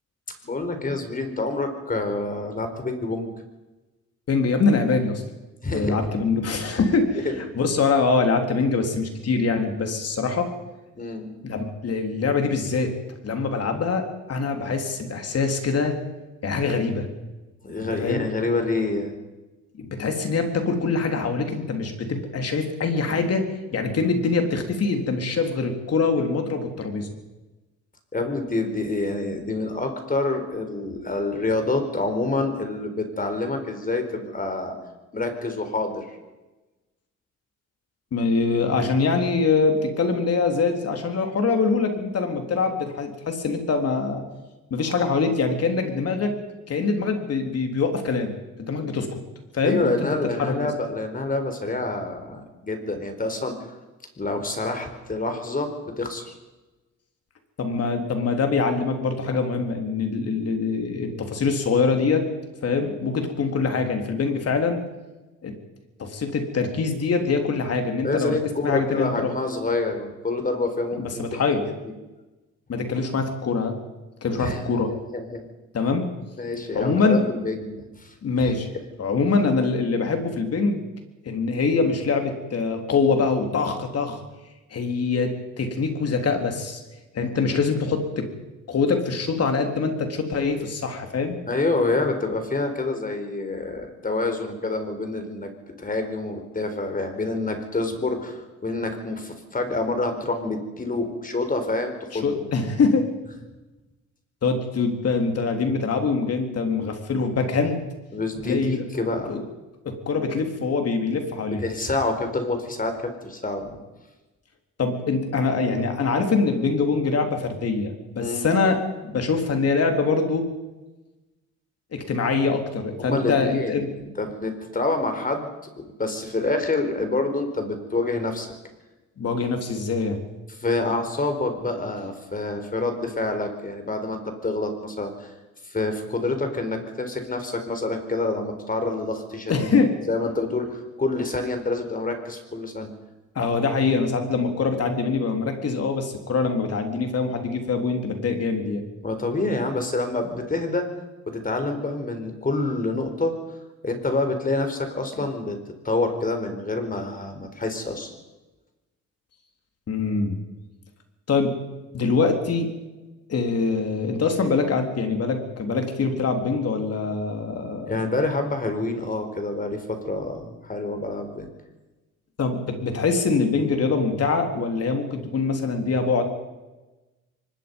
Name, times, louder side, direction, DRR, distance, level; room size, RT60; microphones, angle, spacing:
voice 1, 0.4-3.3 5.6-6.1 7.2-7.4 10.9-11.3 17.6-19.1 28.1-34.8 35.1-36.2 49.6-53.5 54.2-56.3 68.0-71.6 71.8-71.9 74.3-75.4 76.4-78.1 78.4-78.5 81.5-81.6 91.5-95.5 95.8-102.5 108.1-109.4 111.6-113.8 118.2-118.5 123.0-125.5 125.8-128.5 130.5-135.3 135.6-139.8 140.1-142.9 149.0-150.9 151.3-153.3 153.8-155.6 155.8-158.1 167.9-171.5, left 2 dB, 30° left, 6 dB, 4.4 m, -27 dB
voice 2, 4.3-5.2 5.7-7.2 7.6-10.5 11.4-12.9 13.2-16.0 16.4-17.1 17.9-18.3 19.8-23.4 23.7-27.1 38.1-44.2 44.7-46.3 46.7-48.3 48.7-49.2 49.5-50.1 50.4-50.7 57.6-62.2 62.6-64.8 65.4-65.5 66.0-68.4 68.6-69.3 71.0-71.6 72.7-73.7 74.2-74.9 75.7-76.1 76.7-77.2 78.2-78.7 79.0-80.8 81.3-84.2 84.7-85.3 85.6-86.8 87.1-88.3 88.7-91.4 102.1-103.0 104.4-107.8 108.4-108.8 109.3-109.4 109.9-111.6 114.8-118.8 119.1-120.5 121.9-123.9 129.2-130.2 139.5-139.9 143.4-148.8 159.9-160.4 161.3-161.5 161.9-162.7 163.3-167.9 172.4-176.3, left 4 dB, 55° left, 5 dB, 3.7 m, -24 dB
25.0 x 20.0 x 5.5 m, 1.1 s
cardioid pair, 90°, 30 cm